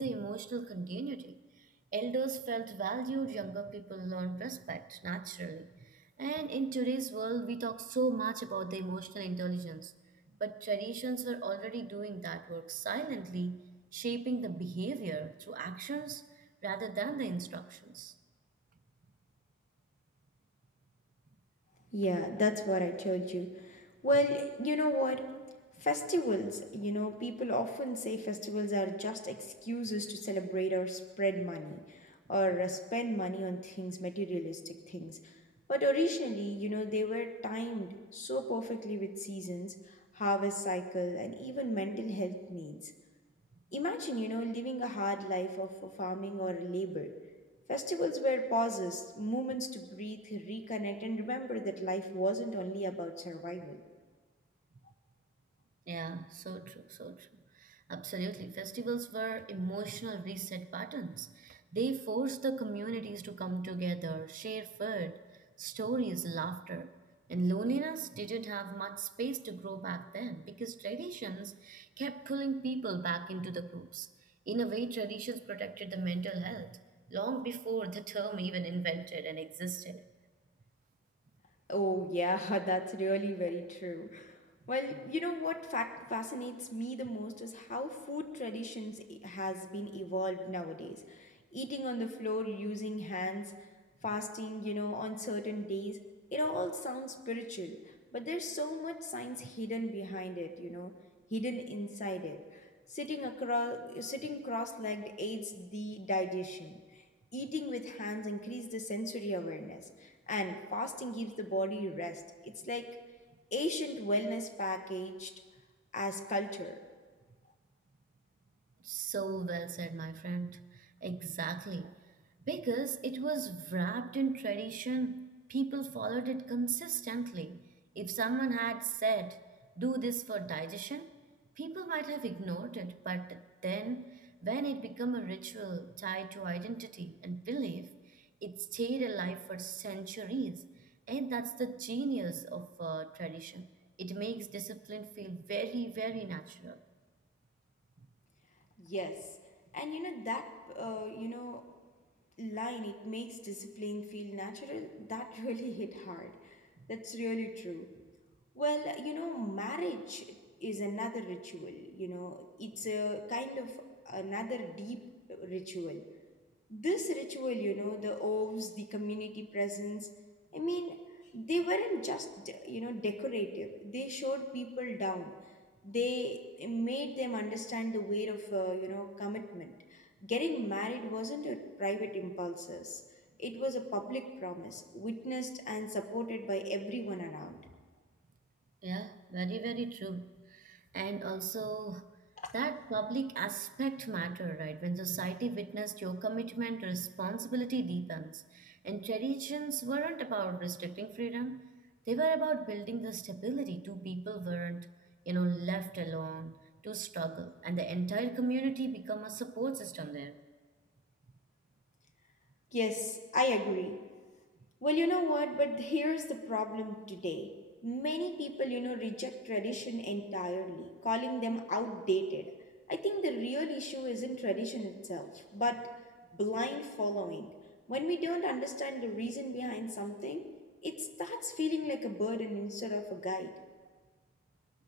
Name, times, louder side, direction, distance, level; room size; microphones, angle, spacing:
voice 1, 0.0-1.4 1.9-9.9 10.4-13.6 13.9-16.2 16.6-18.1 55.9-57.3 57.6-65.2 65.6-66.9 67.3-74.1 74.5-76.8 77.1-80.0 99.4-99.5 118.8-122.0 122.5-127.6 128.0-129.4 129.8-131.1 131.6-137.9 138.4-140.6 141.1-143.7 144.0-146.8 188.8-192.1 192.5-201.7 202.1-204.9 205.3-210.4 226.3-226.4, right 4 dB, 45° right, 0.5 m, -36 dB
voice 2, 21.9-25.2 25.8-35.2 35.7-39.7 40.1-42.8 43.7-47.1 47.7-53.8 81.7-84.3 84.7-93.5 94.0-96.0 96.3-97.8 98.1-100.9 101.3-102.4 102.9-106.8 107.3-109.8 110.3-112.8 113.5-115.3 115.9-116.8 148.8-149.2 149.7-151.6 152.4-156.3 156.9-157.9 158.5-163.7 164.1-165.0 165.3-166.0 166.7-170.1 170.5-171.0 171.3-175.3 175.8-179.7 180.2-183.0 183.4-187.6 192.4-192.5 212.7-214.0 214.8-217.5 217.8-222.5 222.9-225.8 226.3-227.5 227.9-230.5 230.8-233.5, equal, 40° left, 1.2 m, -35 dB
20.5 x 12.5 x 5.2 m
head